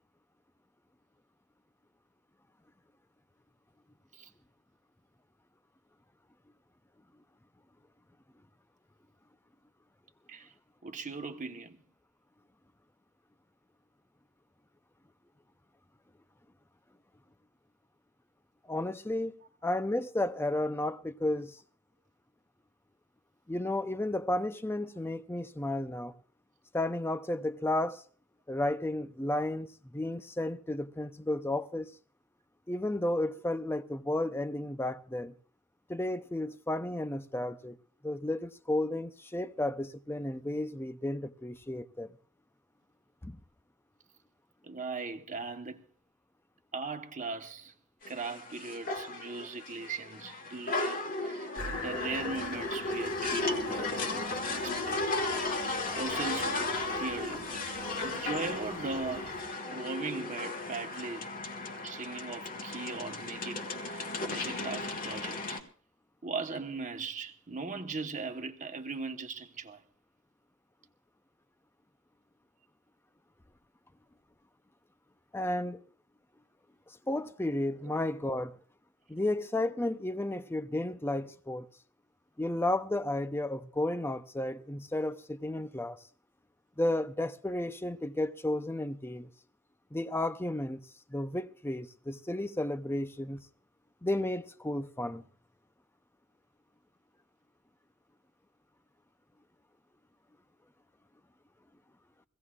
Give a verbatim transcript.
What's your opinion? Honestly, I miss that era not because, you know, even the punishments make me smile now. Standing outside the class, writing lines, being sent to the principal's office, even though it felt like the world ending back then. Today it feels funny and nostalgic. Those little scoldings shaped our discipline in ways we didn't appreciate them. Right, and the art class, craft periods, music lessons, those are the rare moments we appreciate ourselves clearly. Joy about the moving bed badly, singing off key or making messy craft projects was unmatched. No one just every everyone just enjoy. And sports period, my god. The excitement, even if you didn't like sports. You love the idea of going outside instead of sitting in class. The desperation to get chosen in teams. The arguments, the victories, the silly celebrations. They made school fun.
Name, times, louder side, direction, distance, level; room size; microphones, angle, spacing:
voice 1, 10.8-11.8 44.6-45.8 46.7-47.7 48.1-55.1 55.6-56.7 57.0-59.4 59.7-61.2 61.8-65.6 66.2-69.8 77.9-78.0, right 4 dB, 35° right, 1.1 m, -39 dB
voice 2, 18.7-19.3 19.6-21.6 23.5-26.1 26.7-28.0 28.5-31.9 32.7-35.3 35.9-37.8 38.0-42.1 43.2-43.4 75.3-75.8 77.1-78.6 79.1-81.7 82.4-86.0 86.8-89.3 89.9-90.8 91.1-93.4 94.0-95.2, left 1 dB, 10° left, 0.6 m, -33 dB
To the movies, 48.0-65.6, left 2 dB, 40° left, 1.6 m, -35 dB
sound 1, 51.6-59.4, left 3 dB, 90° left, 2.8 m, -43 dB
24.0 x 16.5 x 2.4 m
head